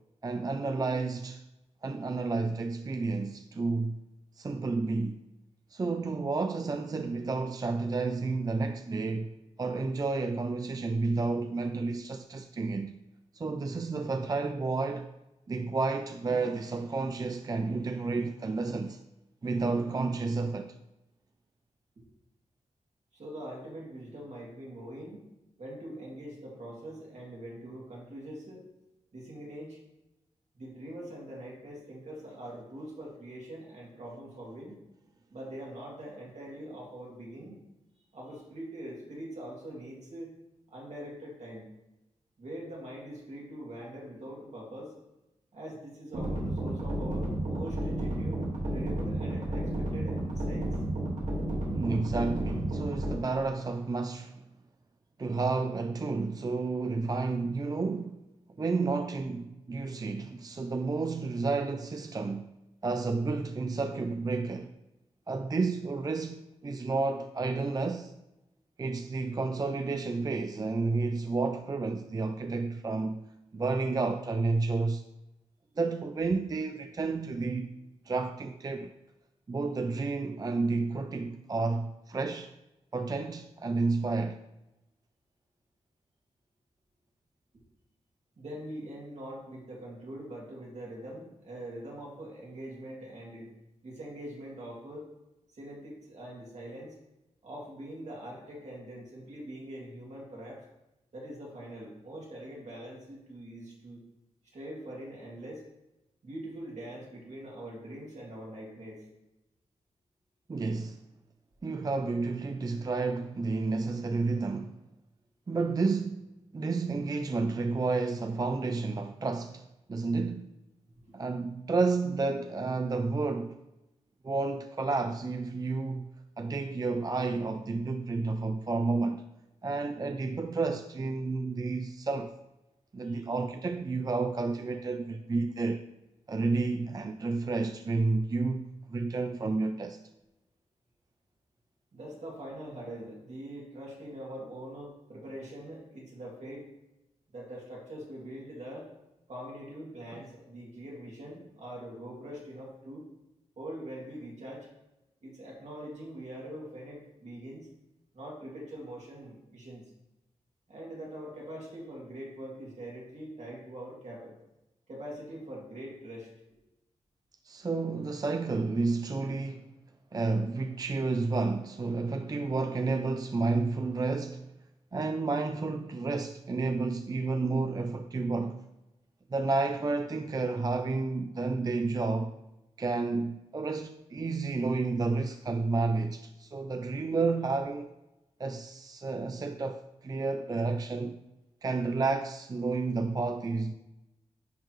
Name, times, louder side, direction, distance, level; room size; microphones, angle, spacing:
voice 1, 0.2-1.4 1.8-4.0 4.4-5.2 5.7-9.3 9.6-13.0 13.3-15.1 15.5-19.0 19.4-20.7 51.7-54.4 55.2-58.2 58.6-62.5 62.8-64.7 65.3-66.4 66.6-68.1 68.8-73.3 73.5-75.0 75.8-77.8 78.1-78.9 79.5-82.5 82.9-84.4 110.5-111.0 111.6-114.7 115.5-120.4 121.1-123.6 124.2-126.1 126.4-129.2 129.6-132.3 132.9-135.8 136.3-140.0 150.1-150.2 167.4-169.7 170.1-174.5 174.9-178.6 179.3-182.3 182.8-187.9 188.4-191.2 191.6-193.7, right 3 dB, 30° right, 0.4 m, -31 dB
voice 2, 23.1-25.2 25.6-28.7 29.1-29.8 30.5-34.8 35.3-37.6 38.1-40.3 40.7-41.7 42.4-44.9 45.5-50.7 87.5-87.6 88.4-93.5 93.8-95.1 95.5-96.9 97.4-100.6 101.1-104.0 104.5-105.6 106.2-109.0 120.9-121.2 133.0-133.2 141.9-146.7 147.3-148.9 149.3-153.1 153.6-154.7 155.2-157.7 158.1-159.8 160.7-164.3 164.9-166.3, right 1 dB, 65° right, 2.5 m, -43 dB
sound 1, 46.1-53.1, right 1 dB, 80° right, 1.8 m, -32 dB
10.5 x 4.6 x 3.1 m
cardioid pair, 70°, 12 cm